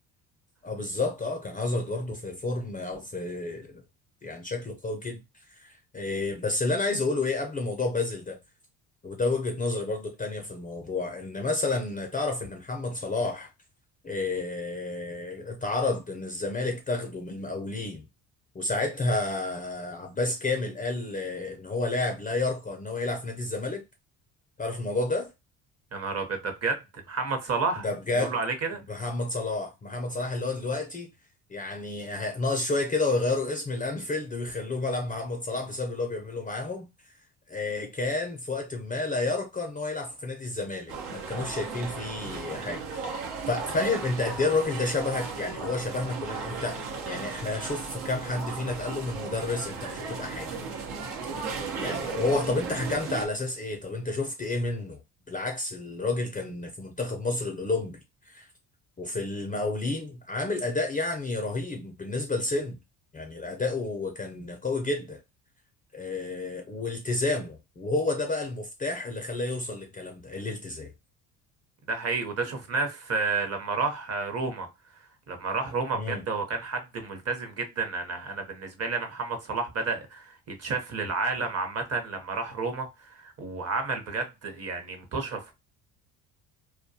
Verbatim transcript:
اه بالظبط، اه كان هازارد برضه في فورم او في يعني شكله قوي جدا. إيه بس اللي انا عايز اقوله ايه قبل موضوع بازل ده، وده وجهة نظري برضو التانية في الموضوع، ان مثلا تعرف ان محمد صلاح إيه اتعرض ان الزمالك تاخده من المقاولين، وساعتها عباس كامل قال إيه، ان هو لاعب لا يرقى ان هو يلعب في نادي الزمالك. تعرف الموضوع ده؟ يا نهار ابيض، ده بجد محمد ده صلاح بيقولوا بجد. عليه كده؟ محمد صلاح محمد صلاح اللي هو دلوقتي يعني ناقص شويه كده ويغيروا اسم الانفيلد ويخلوه ملعب محمد صلاح بسبب اللي هو بيعمله معاهم. آه، كان في وقت ما لا يرقى ان هو يلعب في نادي الزمالك، ما كانوش شايفين فيه حاجه. ف- فاهم انت قد ايه الراجل ده شبهك؟ يعني هو شبهنا كلنا. انت يعني احنا شوف كام حد فينا اتقال له من مدرس انت مش هتبقى حاجه. يعني هو طب انت حكمت على اساس ايه؟ طب انت شفت ايه منه؟ بالعكس الراجل كان في منتخب مصر الاولمبي وفي المقاولين عامل اداء يعني رهيب بالنسبه لسن. يعني اداؤه كان قوي جدا. آه، والتزامه، وهو ده بقى المفتاح اللي خلاه يوصل للكلام ده، الالتزام. ده حقيقي، وده شفناه في لما راح روما. لما راح روما بجد امم. هو كان حد ملتزم جدا. انا انا بالنسبه لي، انا محمد صلاح بدأ يتشاف للعالم عامه لما راح روما، وعمل بجد يعني منتشر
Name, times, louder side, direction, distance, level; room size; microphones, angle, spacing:
voice 1, 0.6-3.7 4.2-5.2 5.5-8.4 9.0-13.5 14.0-18.0 18.5-23.8 24.6-25.3 27.8-28.4 28.9-31.1 31.5-36.9 37.5-43.0 43.5-50.5 51.7-55.0 55.3-58.0 58.2-58.5 59.0-62.8 63.1-65.2 65.9-70.9 75.9-76.2, left 2 dB, 20° left, 0.4 m, -30 dB
voice 2, 25.9-27.9 28.1-28.8 71.9-74.7 75.3-85.5, right 4 dB, 40° right, 0.7 m, -31 dB
sound 1, 40.9-53.3, right 5 dB, 85° right, 0.8 m, -36 dB
2.2 x 2.2 x 2.6 m
supercardioid pair, 80°, 40 cm